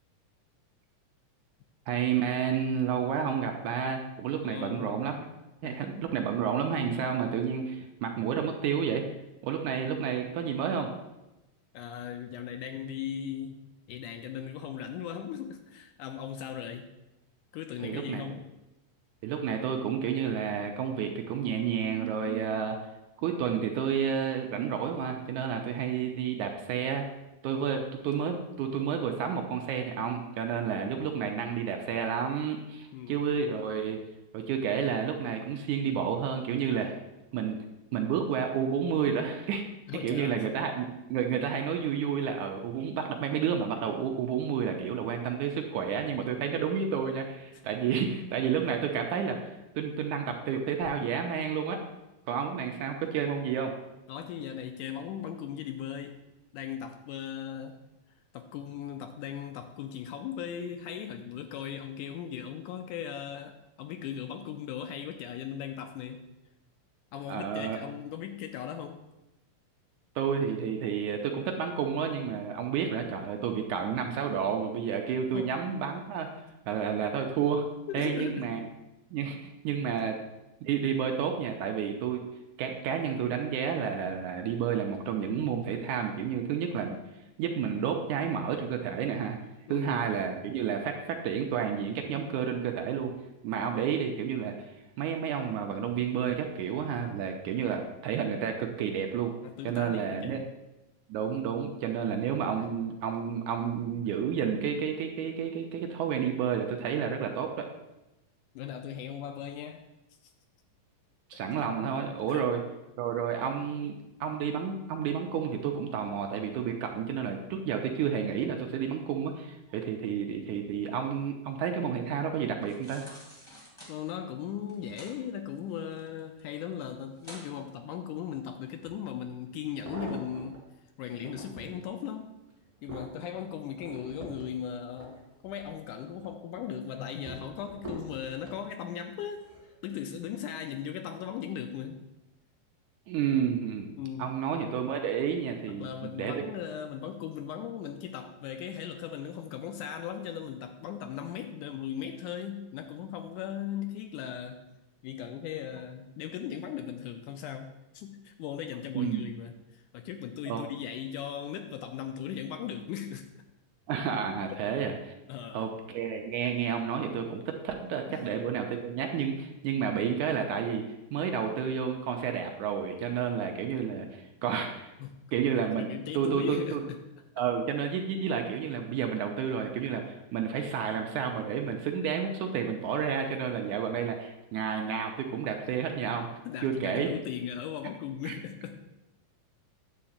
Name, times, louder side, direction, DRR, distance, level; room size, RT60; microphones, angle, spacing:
voice 1, 1.9-5.2 5.6-9.0 9.4-10.9 17.8-18.2 19.2-22.8 23.2-27.1 27.4-34.0 34.3-36.9 37.3-37.6 37.9-39.6 40.0-49.4 49.8-51.8 52.3-53.7 67.3-67.8 70.2-76.3 76.6-77.6 77.9-78.7 79.1-80.2 80.6-82.2 82.6-87.0 87.4-89.4 89.7-93.1 93.4-94.6 95.0-99.3 99.6-100.4 101.1-107.7 111.3-112.6 113.0-123.0 143.1-146.3 159.0-159.3 160.5-160.6 163.9-165.1 165.5-170.8 171.1-174.9 175.3-175.9 176.1-176.8 177.4-186.3 186.6-187.1 188.2-188.4, right 7 dB, 75° right, 3 dB, 2.0 m, -30 dB
voice 2, 4.4-5.0 5.6-5.8 11.7-16.9 17.5-18.4 27.6-27.9 32.9-33.2 39.9-40.7 54.1-56.2 56.5-57.8 58.3-66.3 67.1-69.0 75.3-75.5 77.9-78.5 89.7-90.1 93.7-93.9 99.4-100.5 102.6-102.7 108.6-109.9 110.2-110.3 111.6-112.0 112.3-112.5 123.9-130.6 131.0-132.3 132.8-139.5 139.8-142.1 144.0-144.3 145.7-154.6 155.0-163.4 165.3-165.7 168.1-168.3 175.0-175.1 175.6-177.0 186.2-188.8, left 9 dB, 80° left, 6 dB, 1.9 m, -38 dB
Laptop Shut, 122.6-123.9 124.6-125.1 125.5-126.4 126.7-126.8 127.2-127.5 128.0-128.1, equal, 20° left, 0.8 m, -49 dB
sound 1, 128.9-129.0 129.6-130.6 131.1-131.8 132.3-135.7 136.1-136.6 137.3-138.6 139.4-139.7 140.0-140.1, right 1 dB, 30° right, 0.6 m, -43 dB
9.9 x 3.8 x 7.2 m, 0.97 s
omnidirectional pair, 3.9 m